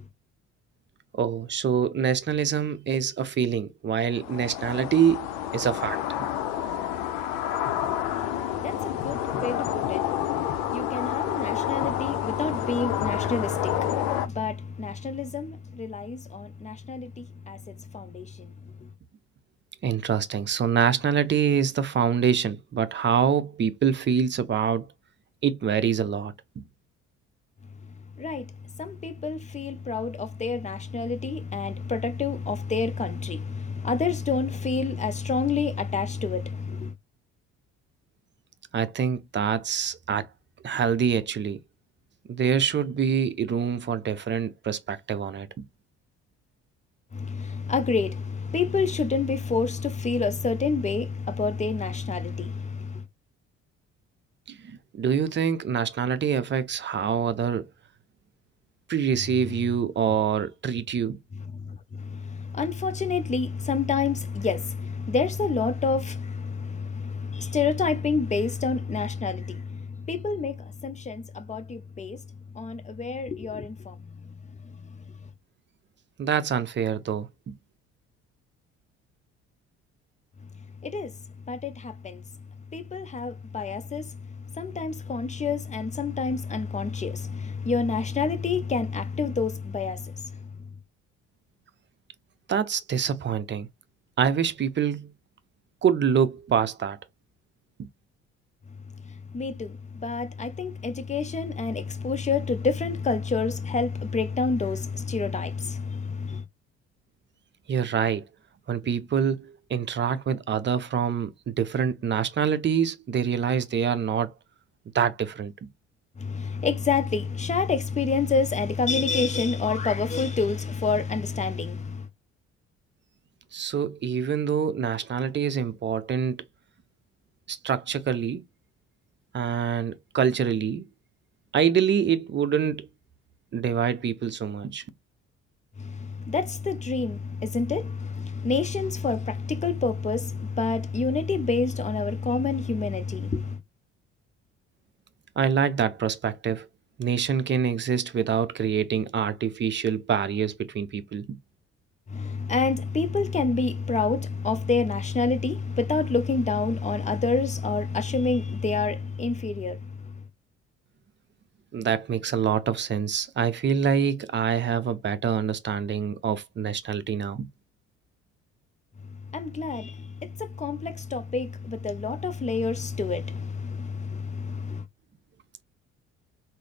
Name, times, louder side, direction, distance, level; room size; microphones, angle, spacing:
voice 1, 1.2-5.3 5.5-6.0 19.8-24.9 25.4-26.6 38.7-40.3 40.6-41.6 42.3-45.5 54.5-57.7 58.9-61.2 76.2-77.5 92.5-93.7 94.2-95.1 95.8-97.0 107.7-108.3 108.7-114.3 114.9-115.7 123.5-126.4 127.5-128.4 129.3-130.9 131.5-132.9 133.5-134.8 145.4-146.7 147.0-151.4 161.7-167.5, right 7 dB, 35° right, 0.6 m, -25 dB
sound 1, 4.1-14.3, left 11 dB, 75° left, 0.6 m, -29 dB
voice 2, 8.5-10.2 10.7-18.5 18.8-18.9 28.2-28.5 28.8-36.9 47.1-53.0 61.5-72.2 72.5-74.0 74.6-75.0 80.8-81.1 81.5-82.2 82.7-90.5 99.3-106.4 116.2-122.1 135.8-143.6 152.1-160.1 169.3-174.8, left 4 dB, 20° left, 0.7 m, -28 dB
3.8 x 2.1 x 3.2 m
hypercardioid pair, 55°, 34 cm